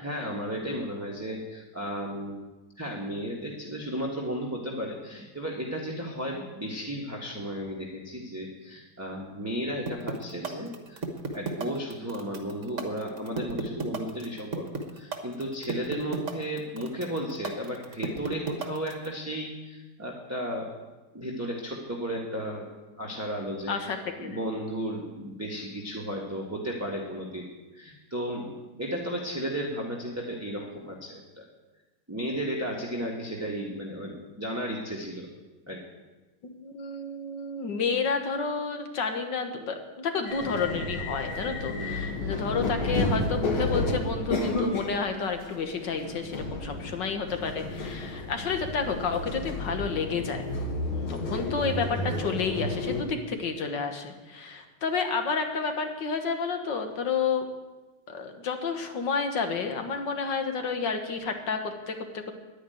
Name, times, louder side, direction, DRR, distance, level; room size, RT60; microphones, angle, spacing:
voice 1, 0.0-2.3 2.8-11.0 11.3-14.7 14.9-20.7 21.1-22.7 23.0-23.8 24.2-27.5 27.7-31.4 32.1-35.3 35.7-35.8 41.7-42.2 46.6-46.9 48.3-48.4 50.9-51.1, equal, 10° right, -3 dB, 1.4 m, -34 dB
sound 1, 9.9-19.1, right 4 dB, 40° right, 1.5 m, -33 dB
voice 2, 23.7-24.4 36.4-50.4 51.1-57.5 58.1-62.2, left 5 dB, 60° left, 6 dB, 1.9 m, -30 dB
sound 2, 40.2-53.0, left 2 dB, 75° left, 3.0 m, -31 dB
10.5 x 10.0 x 9.2 m, 1.2 s
omnidirectional pair, 2.3 m